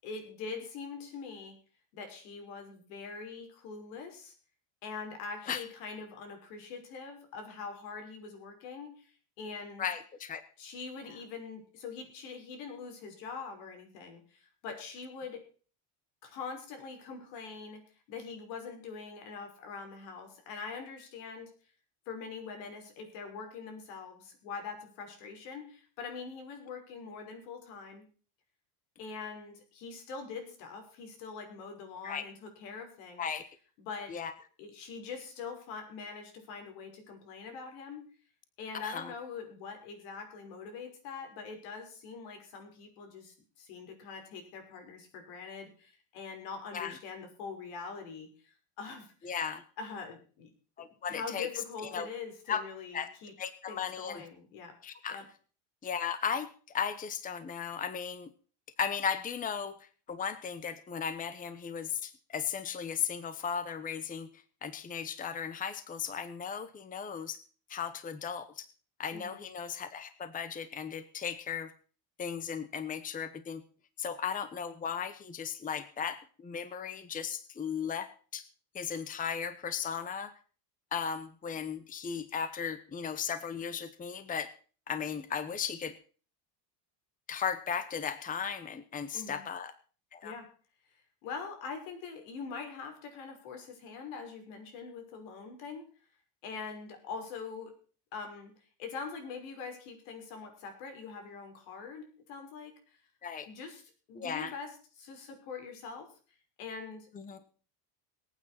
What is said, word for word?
it did seem to me that she was very clueless and actually kind of unappreciative of how hard he was working, and Right, that's right. she would Yeah. even so he she he didn't lose his job or anything, but she would constantly complain that he wasn't doing enough around the house, and I understand for many women is if they're working themselves, why that's a frustration, but I mean, he was working more than full time, and he still did stuff. He still, like, mowed the lawn Right, and took care of things, right. but Yeah. i she just still fi managed to find a way to complain about him, and I don't Uh-huh. know what exactly motivates that, but it does seem like some people just seem to kinda take their partners for granted and not Yeah. understand the full reality of, Yeah. uh, y Like, what it how takes, you difficult it know, is to really to keep make the things money and going. Yeah, yeah. yep. Yeah, I I just don't know. I mean I mean, I do know for one thing that when I met him, he was essentially a single father raising a teenage daughter in high school, so I know he knows how to adult. I know Mhm. he knows how to have a budget and to take care of things and and make sure everything so I don't know why he just like, that memory just left his entire persona, um, when he after, you know, several years with me, but, I mean, I wish he could hark back to that time and and step Mhm. up, you know? Yeah. Well, I think that you might have to kind of force his hand, as you've mentioned, with the loan thing, and also, um, it sounds like maybe you guys keep things somewhat separate. You have your own card, it sounds like. Right. Just do your Yeah. best to support yourself, and Mhm.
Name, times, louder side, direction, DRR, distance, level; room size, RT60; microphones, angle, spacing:
voice 1, 0.0-1.6 1.9-4.3 4.8-9.9 10.6-15.4 16.2-17.8 18.1-21.5 22.1-28.0 29.0-33.3 33.8-34.2 34.6-38.0 38.6-49.3 49.8-50.5 50.8-53.3 53.7-54.8 55.1-55.2 69.1-69.4 89.1-89.4 90.2-90.5 91.2-95.9 96.4-97.7 98.1-98.5 98.8-102.8 103.5-103.8 104.1-106.1 106.6-107.1, left 5 dB, 80° left, 5 dB, 5.9 m, -43 dB
voice 2, 9.8-10.4 32.0-32.2 33.2-33.4 34.1-34.3 38.7-39.1 46.7-46.9 49.2-49.6 50.8-51.5 51.8-52.1 52.5-52.6 52.9-53.1 53.4-54.2 54.8-55.2 55.8-58.3 58.8-67.4 67.7-68.7 69.0-71.7 72.2-73.6 74.0-78.5 78.7-80.3 80.9-84.5 84.9-85.9 87.3-89.7 90.1-90.4 103.2-103.5 104.1-104.5 107.1-107.4, left 7 dB, 15° left, 13 dB, 1.0 m, -36 dB
22.5 x 9.0 x 4.3 m, 0.40 s
cardioid pair, 150°, 48 cm